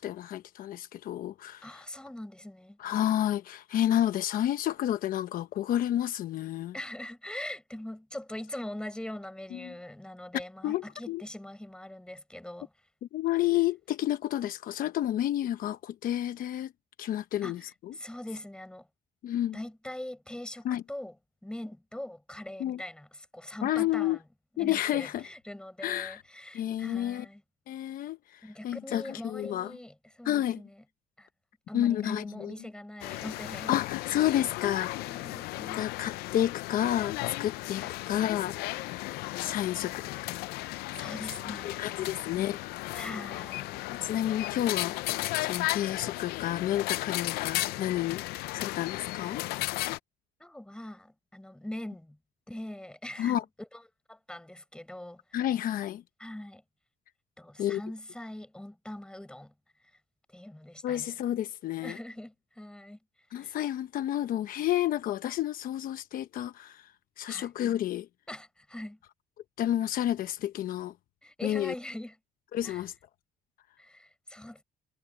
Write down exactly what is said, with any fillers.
っていうの入ってたんですけど。ああ、そうなんですね。はい。えー、なので社員食堂ってなんか憧れますね。でもちょっといつも同じようなメニューなので、まあ飽きてしまう日もあるんですけど、こだわり的なことですか？それともメニューが固定で決まってるんあ、ですか？そうですね。あの、うん。だいたい定はい。食と麺とカレーみうん。たいな、こうあさんパターンになってあ。るので、えー、はい。えー、逆え、じゃあに周り今日は、に、そうではい。すね、あんまりうん、はい。何もお店がないので、あ、そうですか。じゃあ買っていくか、作っていくか、社員食堂か。そうですね。いう感じですね。はい。ちなみに今日は、その定食か、麺かカレーか、何にされたんですか？今日は、あの、麺で あ、うどんだったんですけど、はいはい。はい。と、いい。山菜温玉うどんっていうのでし美味したね。そうですね。はい。関西温玉うどん、へえ、なんか私の想像していた社はい。食より、はい。とってもおしゃれで素敵ないやいやいや。びっくりしました。そう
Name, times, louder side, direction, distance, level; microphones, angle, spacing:
voice 1, 0.0-1.8 2.8-6.7 9.5-9.7 10.6-11.2 13.1-16.7 17.0-17.9 19.2-19.6 20.6-20.8 22.6-22.8 23.6-24.2 24.6-25.2 25.8-26.2 26.5-27.2 27.7-29.7 30.2-30.6 31.7-32.5 33.7-34.9 35.8-39.0 39.4-40.4 41.6-42.6 43.9-45.0 45.4-48.2 48.5-49.4 53.2-53.4 55.3-56.0 57.6-57.8 60.8-62.0 63.3-68.1 69.6-70.9 71.4-71.7 72.5-72.9, left 12 dB, 65° left, 1.0 m, -30 dB
voice 2, 1.6-2.8 6.7-12.7 17.4-18.9 19.5-21.2 21.4-24.2 24.6-27.4 28.4-30.8 31.2-31.3 31.7-33.7 34.9-35.9 37.8-38.0 40.9-42.3 42.9-43.8 50.4-52.2 52.5-53.8 54.1-55.4 56.2-56.6 57.4-59.5 60.3-61.1 61.8-63.0 63.3-63.6 67.3-67.5 68.3-69.0 71.2-72.1 72.6-72.8 73.8-74.6, left 1 dB, 5° left, 5.2 m, -42 dB
At The Cash Register, 33.0-50.0, left 19 dB, 90° left, 0.5 m, -35 dB
cardioid pair, 105°, 16 cm